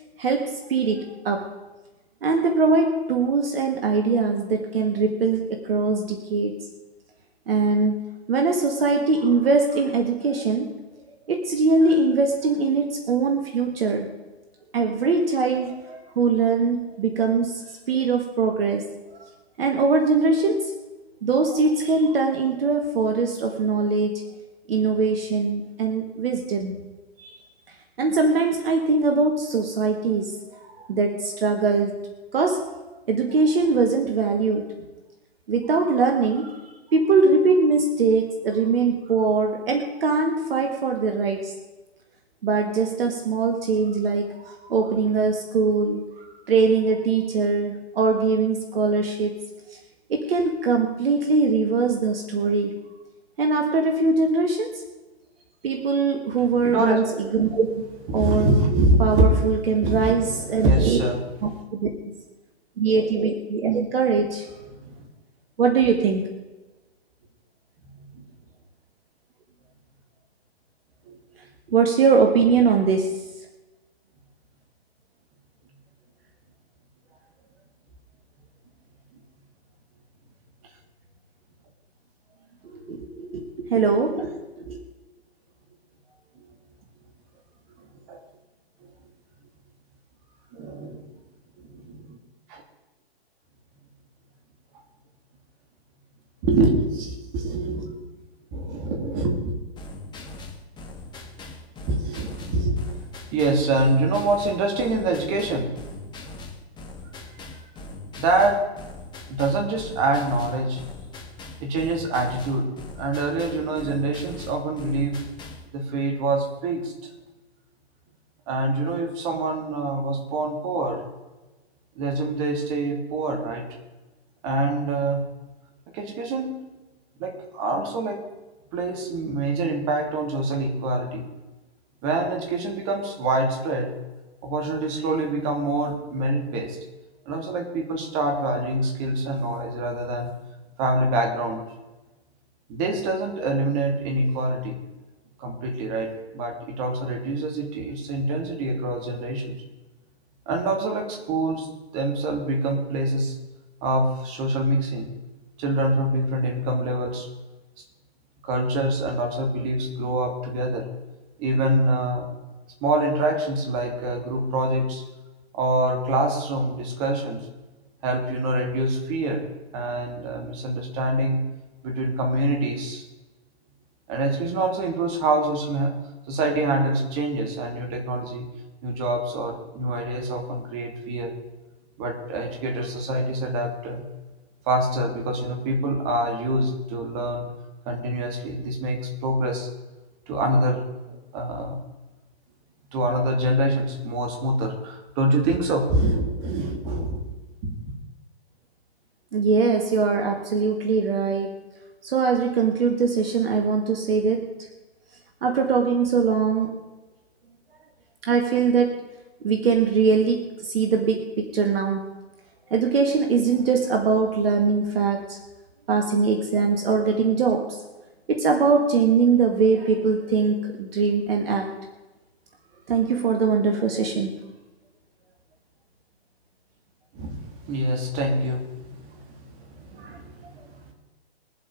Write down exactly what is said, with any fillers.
help speed it up, and they provide tools and ideas that can ripple across decades. And when a society invests in education, it's really investing in its own future. Every child who learns becomes speed of progress, and over generations, those seeds can turn into a forest of knowledge, innovation, and wisdom. And sometimes I think about societies that struggled because education wasn't valued. Without learning, people repeat mistakes, remain poor, and can't fight for their rights. But just a small change like opening a school, training a teacher, or giving scholarships, it can completely reverse the story. And after a few generations, people who were once ignored or powerful can rise and Yes, lead with uh, confidence, creativity, and courage. What do you think? What's your opinion on this? Hello? yes, and you know what's interesting in the education? That doesn't just add knowledge, it changes attitude. And earlier, you know, generations often believed the fate was fixed. And you know, if someone uh, was born poor, they assume they stay poor, right? And uh, like education, like also like plays major impact on social equality. When education becomes widespread, opportunities slowly become more merit based, and also like people start valuing skills and knowledge rather than family background. This doesn't eliminate inequality completely, right? But it also reduces it, its intensity across generations. And also, like schools themselves become places of social mixing. Children from different income levels, cultures, and also beliefs grow up together. Even uh, small interactions like uh, group projects or classroom discussions help you know reduce fear and uh, misunderstanding between communities. And education also improves how social society handles changes and new technology, new jobs, or new ideas often create fear. But educated societies adapt uh, faster because you know people are used to learn continuously. This makes progress to another uh, to another generations more smoother. Don't you think so? Yes, you are absolutely right. So, as we conclude the session, I want to say that after talking so long, I feel that we can really see the big picture now. Education isn't just about learning facts, passing exams, or getting jobs. It's about changing the way people think, dream, and act. Thank you for the wonderful session. Yes, thank you.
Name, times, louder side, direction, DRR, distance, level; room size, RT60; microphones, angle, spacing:
voice 1, 0.2-1.5 2.2-6.6 7.5-8.0 8.3-10.7 11.3-14.1 14.7-17.6 17.9-18.9 19.2-19.3 19.6-20.7 21.2-24.2 24.7-26.8 27.2-27.4 28.0-32.0 32.3-34.7 35.5-36.6 36.9-41.5 42.4-49.4 49.7-49.8 50.1-52.8 53.4-54.8 55.6-57.0 57.3-58.5 59.0-61.0 61.4-61.5 61.8-61.9 62.8-64.4 65.6-66.3 71.7-73.2 82.6-84.8 199.3-201.6 202.0-204.5 205.4-206.8 208.2-209.0 209.4-212.1 212.7-215.4 215.9-217.8 218.3-221.7 222.9-224.3 230.0-230.2, right 4 dB, 65° right, 4 dB, 1.9 m, -22 dB
voice 2, 56.6-57.0 58.1-59.3 59.8-61.2 64.7-65.1 68.1-68.2 71.1-71.2 86.4-86.5 87.8-88.2 88.8-88.9 90.5-91.0 91.6-92.2 92.5-92.6 96.4-97.9 98.5-99.5 101.9-102.8 103.3-105.7 108.2-108.6 109.3-110.8 111.6-112.6 113.0-115.2 115.7-116.9 118.5-121.0 122.0-123.7 124.4-125.2 125.9-126.5 127.2-128.2 128.7-131.3 132.0-133.9 134.4-136.8 137.3-140.3 140.8-141.6 142.7-144.8 145.4-149.6 150.5-151.7 151.9-153.3 153.8-155.2 155.6-157.2 158.4-160.9 161.4-162.3 162.8-165.0 165.5-167.4 168.0-169.4 169.7-171.4 171.8-173.0 174.1-175.9 176.3-178.5 178.8-181.3 182.0-184.0 184.7-187.5 187.9-189.7 190.3-191.8 192.9-197.3 197.6-197.8 227.1-230.7, right 1 dB, 35° right, 3 dB, 2.9 m, -25 dB
sound 1, 99.8-115.7, left 2 dB, 15° left, 1.5 m, -40 dB
22.0 x 7.8 x 5.0 m, 1.1 s
hypercardioid pair, 125°, 32 cm